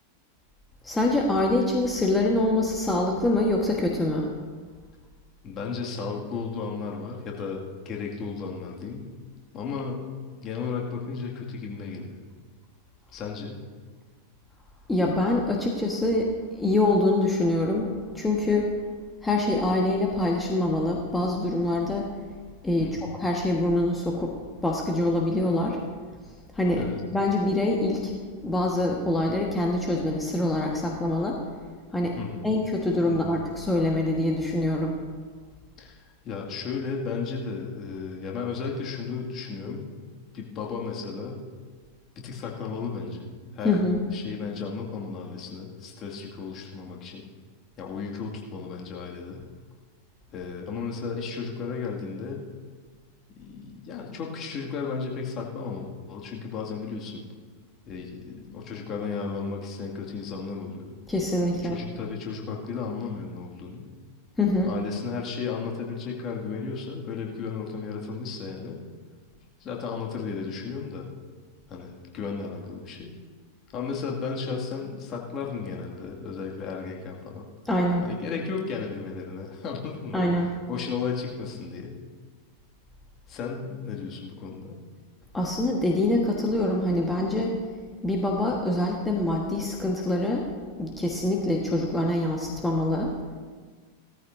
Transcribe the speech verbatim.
Sence aile içinde sırların olması sağlıklı mı yoksa kötü mü? Bence sağlıklı olduğu anlar var ya da gerekli olduğu anlar diyeyim. Ama genel olarak bakınca kötü gibime geliyor. Sence? Ya ben açıkçası iyi olduğunu düşünüyorum. Çünkü her şey aileyle paylaşılmamalı. Bazı durumlarda e, çok her şeye burnunu sokup baskıcı olabiliyorlar. Hani Evet. bence birey ilk bazı olayları kendi çözmeli, sır olarak saklamalı. Hani Hı hı. en kötü durumda artık söylemeli diye düşünüyorum. Ya şöyle bence de e, ya ben özellikle şunu düşünüyorum. Bir baba mesela bir tık saklamalı bence. Hı Her hı. şeyi bence anlatmamalı ailesine. Stres yükü oluşturmamak için. Ya o yükü o tutmalı bence ailede. E, ama mesela iş çocuklara geldiğinde yani çok küçük çocuklar bence pek saklamamalı. Çünkü bazen biliyorsun e, o çocuklardan yararlanmak isteyen kötü insanlar oluyor. Kesinlikle. Çocuk tabii çocuk aklıyla anlamıyor ne olduğunu. Hı hı. Ailesine her şeyi anlatabilecek kadar güveniyorsa, öyle bir güven ortamı yaratılmışsa yani zaten anlatır diye de düşünüyorum da hani güvenle alakalı bir şey. Ama mesela ben şahsen saklardım genelde özellikle ergenken falan. Aynen. Hani gerek yok yani bilmelerine anladın mı? Aynen. Boşuna olay çıkmasın diye. Sen ne diyorsun bu konuda? Aslında dediğine katılıyorum. Hani bence bir baba özellikle maddi sıkıntıları kesinlikle çocuklarına yansıtmamalı.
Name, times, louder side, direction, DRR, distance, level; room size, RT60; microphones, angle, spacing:
voice 1, 0.8-4.3 14.9-18.7 19.2-22.1 22.6-24.3 24.6-25.8 26.5-26.9 27.1-28.1 28.4-31.4 31.9-32.1 32.4-35.0 43.6-44.0 61.1-61.8 64.4-64.7 77.6-78.1 80.1-80.5 85.3-87.5 88.0-90.5 90.8-93.1, left 1 dB, 10° left, -1 dB, 1.4 m, -25 dB
voice 2, 5.4-9.1 9.5-10.1 10.4-12.2 13.1-13.6 22.8-23.1 26.7-27.0 32.2-32.5 33.1-33.4 35.8-40.0 40.3-41.4 42.2-43.8 44.1-47.2 47.8-49.5 50.3-52.5 53.4-57.2 57.9-60.9 61.6-63.9 64.6-68.8 69.6-71.0 71.7-73.2 73.7-77.5 78.0-80.2 80.7-82.0 83.3-84.8, left 5 dB, 30° left, -1 dB, 2.1 m, -34 dB
17.5 x 13.5 x 2.7 m, 1.5 s
figure-of-eight pair, 90°, 0 cm